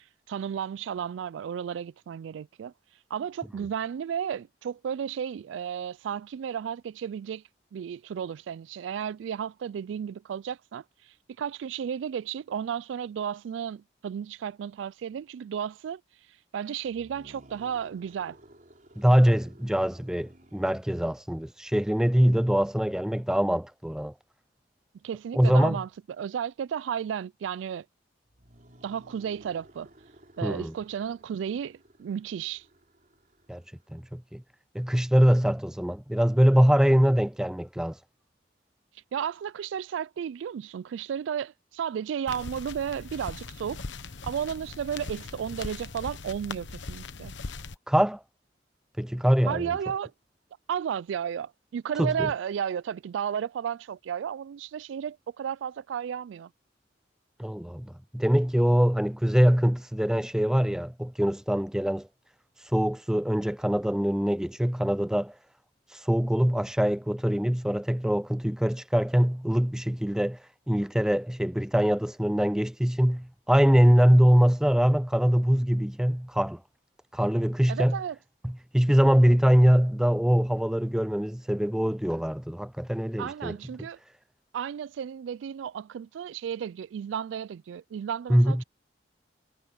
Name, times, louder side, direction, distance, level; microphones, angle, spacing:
voice 1, 0.3-2.7 3.1-7.4 7.7-10.8 11.4-16.0 16.5-18.4 25.0-25.9 26.2-27.8 28.8-29.9 30.4-32.6 39.1-43.8 44.2-47.3 49.5-50.1 50.7-56.5 77.7-78.2 83.2-84.0 84.5-88.6, right 8 dB, 90° right, 0.3 m, -33 dB
sound 1, 16.8-22.0 28.3-33.9, right 1 dB, 45° right, 4.4 m, -56 dB
voice 2, 19.0-24.1 25.3-25.8 30.4-30.7 33.5-33.6 33.9-34.4 34.7-38.0 47.9-48.2 49.0-49.7 52.0-52.3 57.4-62.1 62.7-65.3 65.9-70.4 70.7-76.6 77.1-78.0 78.4-83.6 88.3-88.6, equal, 5° right, 0.3 m, -23 dB
sound 2, 42.3-47.8, left 3 dB, 80° left, 1.0 m, -40 dB
head